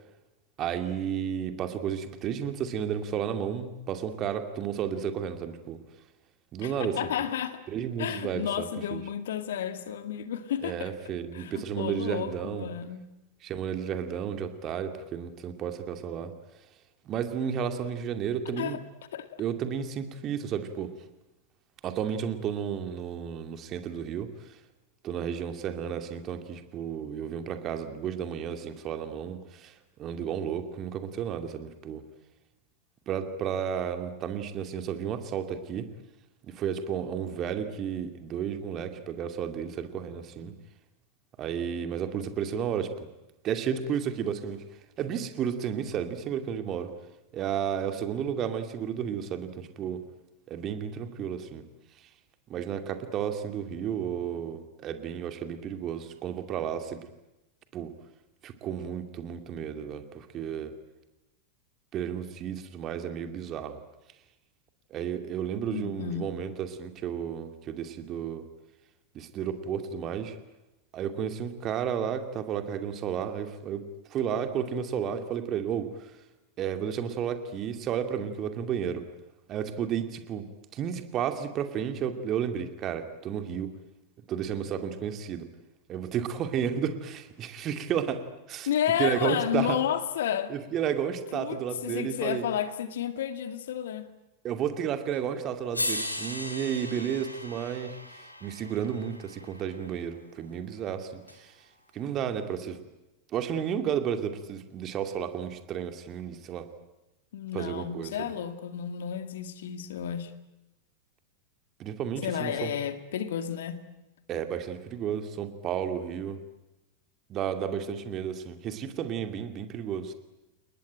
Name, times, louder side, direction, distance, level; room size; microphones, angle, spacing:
voice 1, 0.6-5.8 6.5-7.0 7.7-9.0 10.6-12.7 13.4-16.3 17.0-18.8 19.4-20.9 21.8-24.6 25.0-29.7 30.0-32.0 33.1-35.9 36.4-40.5 41.4-43.1 43.4-44.6 45.0-46.9 47.3-50.1 50.5-51.6 52.0-52.1 52.5-57.0 57.7-57.9 58.4-60.7 61.9-63.8 64.9-68.5 69.1-70.4 70.9-76.1 76.6-79.1 79.5-83.8 84.3-85.5 85.9-88.2 88.5-88.7 89.0-89.8 90.5-92.5 94.4-101.6 101.9-102.8 103.3-106.7 107.5-108.3 111.8-112.7 114.3-116.4 117.3-120.1, right 8 dB, 30° right, 2.5 m, -32 dB
voice 2, 6.6-7.6 8.0-10.9 11.3-13.1 18.6-18.8 19.1-19.3 65.7-66.3 88.6-90.5 91.3-94.1 107.3-110.3 112.2-113.8, left 9 dB, 60° left, 2.0 m, -32 dB
sound 1, 95.1-95.2 95.7-99.9 101.3-101.4, left 1 dB, 85° left, 2.5 m, -37 dB
29.5 x 20.0 x 9.0 m
figure-of-eight pair, 90°, 0 cm